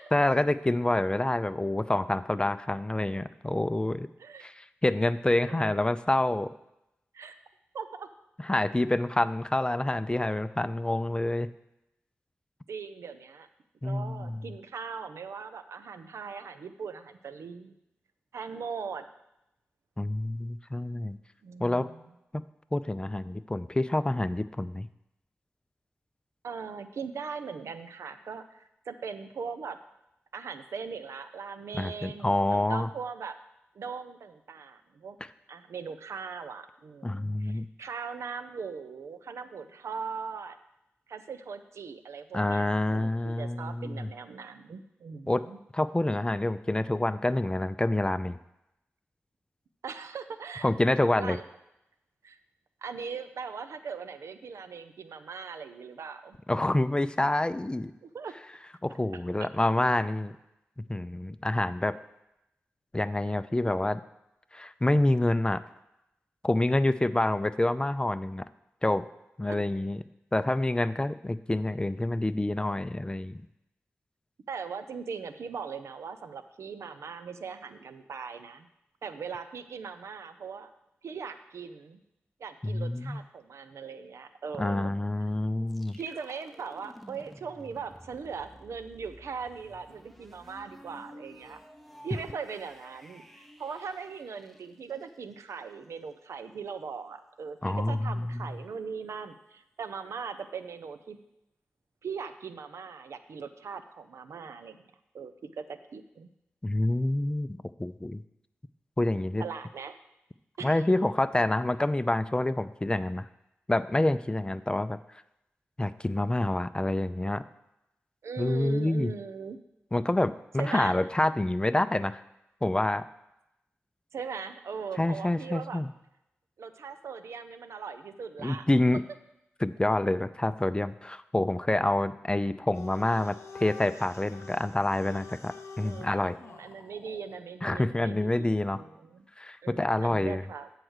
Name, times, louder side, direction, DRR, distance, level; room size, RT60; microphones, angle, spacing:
voice 1, 0.1-4.1 4.4-6.5 8.4-11.5 13.8-14.4 20.0-21.2 21.6-21.9 22.3-22.4 22.7-24.9 31.7-32.9 37.0-37.7 42.3-44.1 45.3-45.4 45.7-48.4 50.6-51.4 56.5-57.9 58.8-60.4 60.9-62.0 62.9-64.0 64.5-65.6 66.4-68.4 68.8-69.1 69.4-70.0 70.3-73.4 82.6-83.2 84.6-86.0 97.6-98.5 106.6-108.2 109.0-109.4 110.6-113.3 113.7-115.0 115.8-117.4 118.4-119.1 119.9-122.2 122.6-123.0 125.0-125.9 128.4-129.0 129.6-136.4 137.6-138.8 139.4-140.4, left 1 dB, 20° left, 13 dB, 0.4 m, -27 dB
voice 2, 5.4-5.8 7.1-7.4 7.7-8.1 12.7-13.5 13.8-17.8 18.3-19.1 21.4-22.1 26.4-29.8 30.3-33.3 33.8-35.2 35.5-40.6 41.1-45.6 49.8-50.7 51.2-51.4 52.2-52.4 52.8-56.4 58.0-58.3 59.1-59.2 63.2-63.3 69.5-69.6 74.5-78.7 79.0-80.7 81.0-82.0 82.4-84.9 86.0-91.6 92.0-101.2 102.0-104.8 105.1-106.3 109.4-110.0 110.6-110.8 118.2-119.6 120.6-120.9 124.1-125.8 126.6-128.6 135.8-139.3 139.6-140.7, right 5 dB, 85° right, 10 dB, 0.5 m, -40 dB
sound 1, 85.7-95.5, equal, ahead, 0.8 m, -53 dB
sound 2, 132.7-137.4, left 4 dB, 80° left, 0.6 m, -47 dB
7.7 x 4.8 x 6.3 m, 0.87 s
cardioid pair, 40°, 5 cm